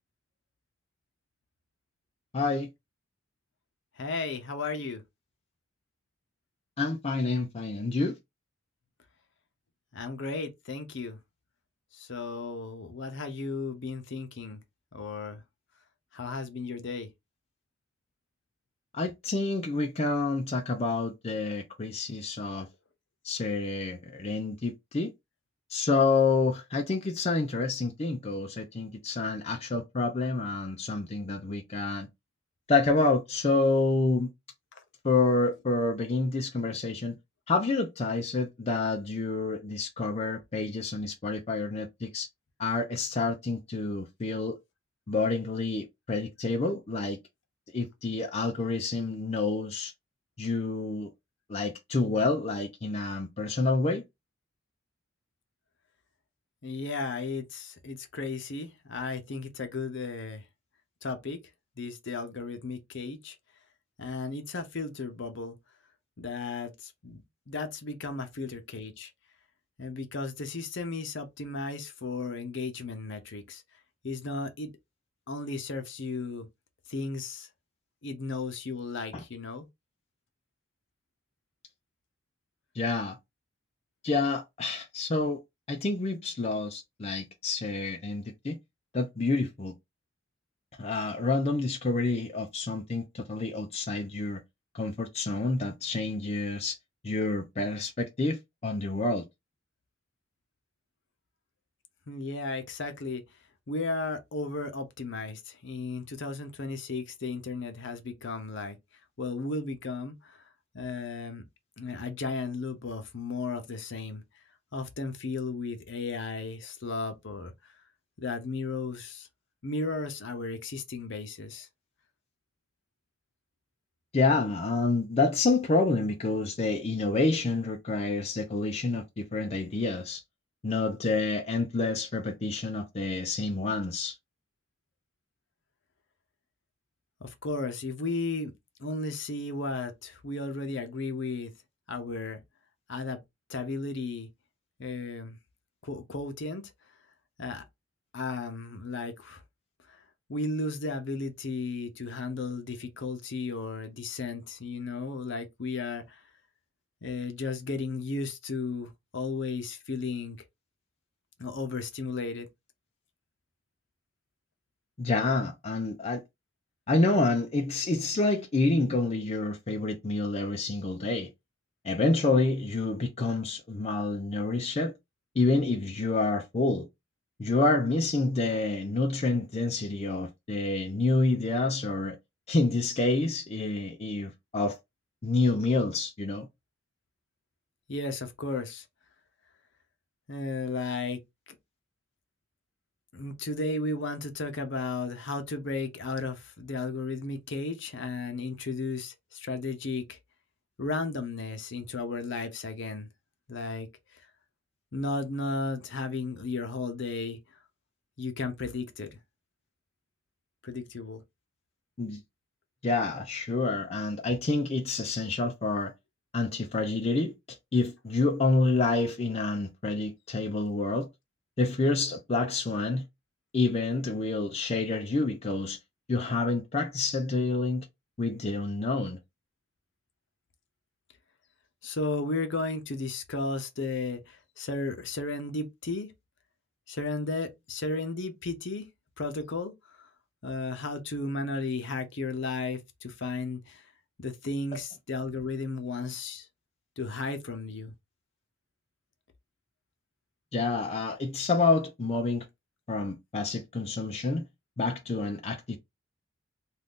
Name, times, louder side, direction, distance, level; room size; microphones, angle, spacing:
voice 1, 2.3-2.7 6.8-8.2 18.9-22.7 23.2-25.1 25.7-32.1 32.7-34.3 35.0-37.1 37.5-42.3 42.6-44.6 45.1-47.2 47.7-49.9 50.4-51.1 51.5-54.0 79.1-79.2 82.8-83.2 84.0-85.4 85.7-88.6 88.9-89.8 90.8-94.4 94.7-96.8 97.0-98.4 98.6-99.2 124.1-130.2 130.6-134.2 165.0-166.2 166.9-171.3 171.8-174.9 175.4-176.9 177.4-182.2 182.5-184.8 185.2-186.5 212.0-212.2 212.8-215.9 216.3-221.1 221.6-223.1 223.5-225.8 226.1-227.9 228.2-229.2 250.5-252.5 252.9-254.4 254.8-255.8, left 3 dB, 30° left, 0.4 m, -28 dB
voice 2, 4.0-5.0 9.9-11.2 12.0-14.6 14.9-15.4 16.1-17.1 56.6-60.4 61.0-61.4 61.8-63.3 64.0-65.6 66.2-67.2 67.5-69.1 69.8-73.6 74.0-74.7 75.3-76.5 76.9-77.5 78.0-79.7 102.1-103.2 103.7-108.8 109.2-110.4 110.7-111.4 111.8-114.2 114.7-117.5 118.2-119.3 119.6-121.7 137.2-138.5 138.8-141.5 141.9-142.4 142.9-143.2 143.5-144.3 144.8-145.4 145.8-146.7 147.4-147.6 148.1-149.4 150.3-156.0 157.0-160.4 161.4-162.5 187.9-188.8 190.3-191.2 193.1-200.2 200.8-203.1 203.5-203.9 204.9-207.4 208.2-209.1 210.6-211.2 231.8-236.1 236.9-238.8 239.2-239.7 240.4-243.8 244.2-246.5 247.0-247.9, left 3 dB, 60° left, 0.7 m, -34 dB
2.6 x 2.4 x 3.5 m
head